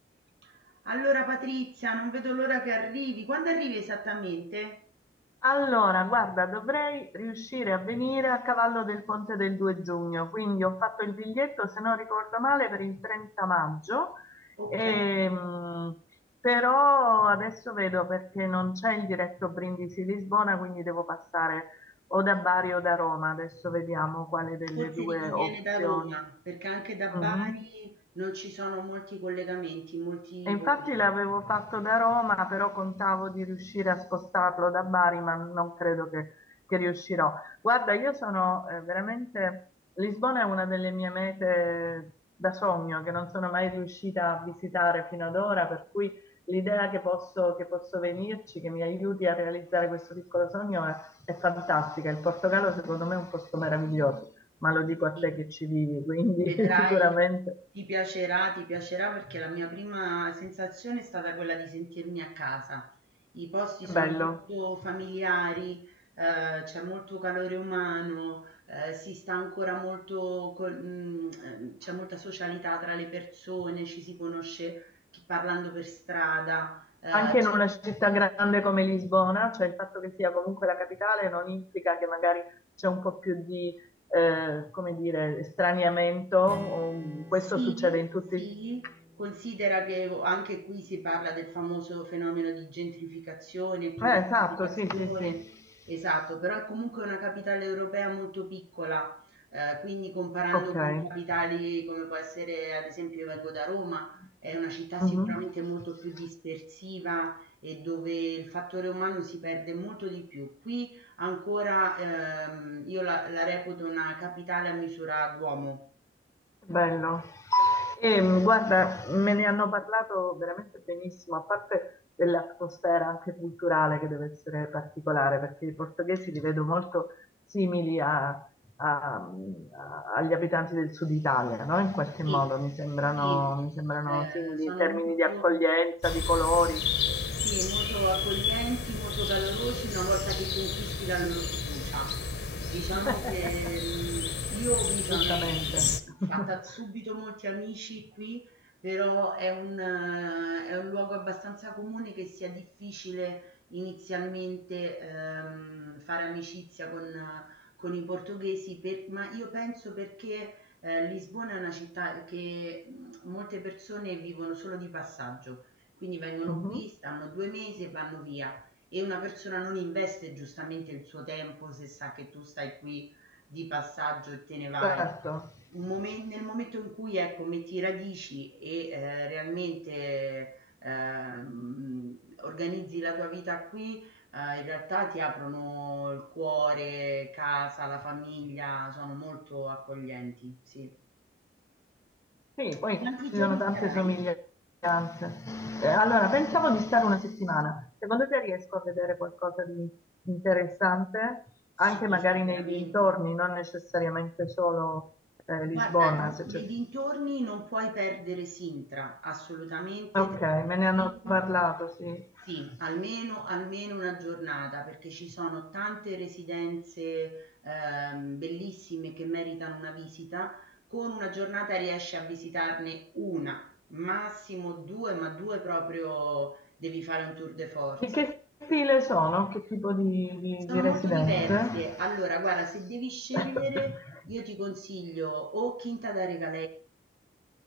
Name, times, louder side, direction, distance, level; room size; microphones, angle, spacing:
voice 1, 0.9-4.8 14.6-15.2 24.8-30.9 55.2-55.3 56.5-57.1 57.8-62.9 63.3-65.9 66.2-74.9 75.1-77.4 87.6-88.0 88.4-94.2 94.6-95.4 95.9-99.3 99.5-115.9 132.2-132.5 133.2-133.4 134.0-135.6 137.4-148.5 148.8-165.6 166.0-168.7 168.9-173.1 173.5-175.1 175.7-190.9 193.0-194.2 201.9-203.1 205.7-210.3 211.0-211.4 212.5-228.1 230.7-233.9 234.3-236.7, right 2 dB, 65° right, 1.8 m, -34 dB
voice 2, 5.4-14.4 14.7-15.9 16.4-21.8 22.1-25.5 25.8-26.1 27.1-27.6 30.5-36.3 36.7-39.6 40.0-42.1 42.4-46.2 46.5-54.3 54.6-57.6 63.9-64.4 77.1-83.7 84.1-88.5 94.0-95.4 100.5-101.1 105.0-105.5 116.6-121.9 122.2-127.1 127.5-128.5 128.8-136.8 142.9-143.7 145.1-146.5 166.5-166.9 174.8-175.5 192.6-194.4 194.8-199.9 200.3-201.4 201.8-205.1 205.5-206.7 210.1-212.5 228.0-228.3 228.6-231.8 233.3-233.8, left 2 dB, 15° left, 0.8 m, -28 dB
Strum, 86.5-90.7, left 1 dB, 10° right, 1.5 m, -46 dB
sound 1, 136.0-146.0, left 6 dB, 70° left, 1.3 m, -31 dB
14.5 x 12.5 x 5.0 m
head